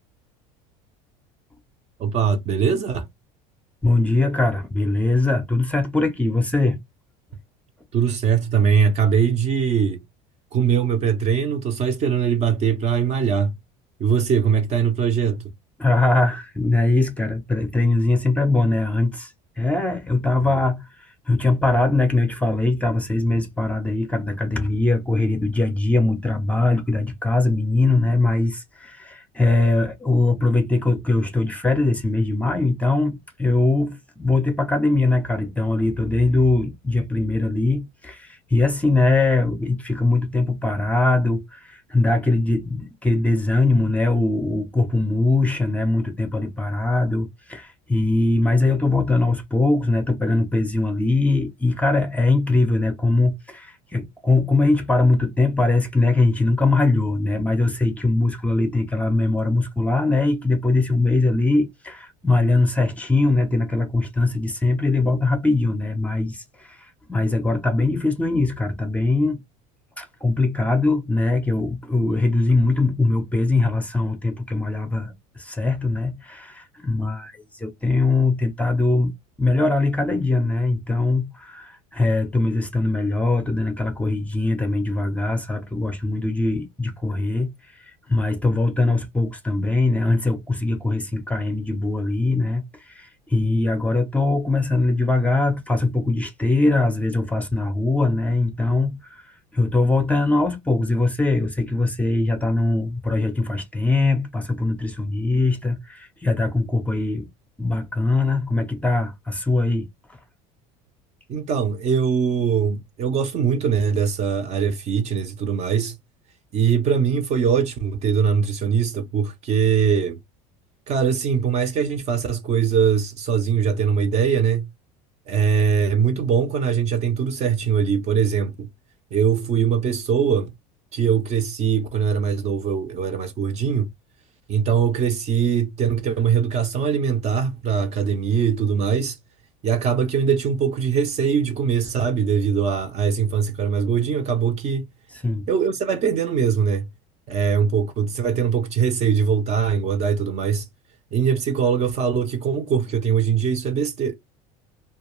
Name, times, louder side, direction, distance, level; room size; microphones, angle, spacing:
voice 1, 2.0-3.0 7.9-10.0 10.5-13.5 14.0-15.5 20.4-20.6 111.3-116.0 116.5-120.2 120.9-124.7 125.3-128.7 129.1-130.5 130.9-133.9 134.5-139.2 139.6-144.9 145.5-146.9 147.3-150.7 151.1-154.1, right 7 dB, 40° right, 0.5 m, -21 dB
voice 2, 3.8-6.8 15.8-19.3 19.6-69.4 70.0-79.1 79.4-87.5 88.1-107.3 107.6-109.9 145.1-145.4, left 2 dB, 10° left, 0.5 m, -21 dB
2.2 x 2.2 x 3.0 m
supercardioid pair, 120°, 17 cm